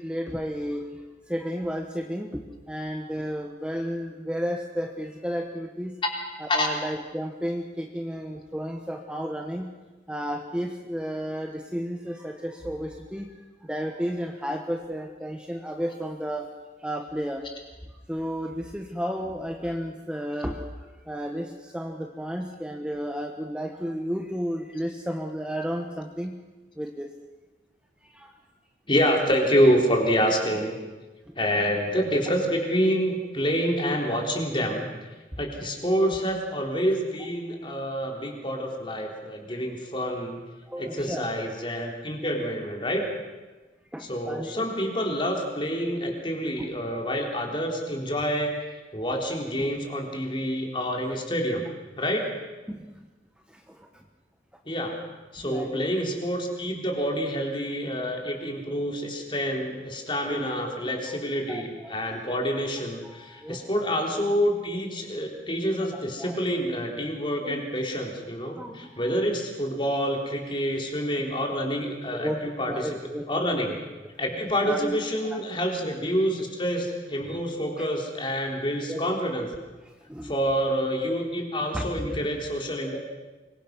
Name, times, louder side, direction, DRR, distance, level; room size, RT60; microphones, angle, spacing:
voice 1, 0.0-6.0 6.4-9.7 10.1-13.3 13.6-16.5 16.8-17.5 18.1-20.7 21.1-26.3 26.8-27.1 28.0-28.3 39.5-39.6 40.7-41.3 43.9-44.5 49.6-49.7 52.7-53.1 53.5-54.0 55.4-55.8 60.3-60.5 60.8-61.2 61.5-62.2 63.0-63.7 65.9-66.4 67.4-67.6 68.5-69.0 71.0-71.1 72.1-73.4 74.2-74.3 74.6-75.0 75.3-75.4 77.3-77.4 77.8-77.9 78.3-78.5 78.9-79.0 80.1-80.3 81.7-82.3, equal, 5° right, 3 dB, 1.2 m, -33 dB
voice 2, 28.9-30.7 31.4-34.9 35.4-40.4 40.8-43.1 44.1-51.7 51.9-52.3 54.7-55.0 55.3-73.0 73.3-73.7 74.2-79.5 80.2-83.0, equal, 25° left, 1 dB, 3.8 m, -27 dB
25.5 x 23.0 x 6.2 m, 1.2 s
head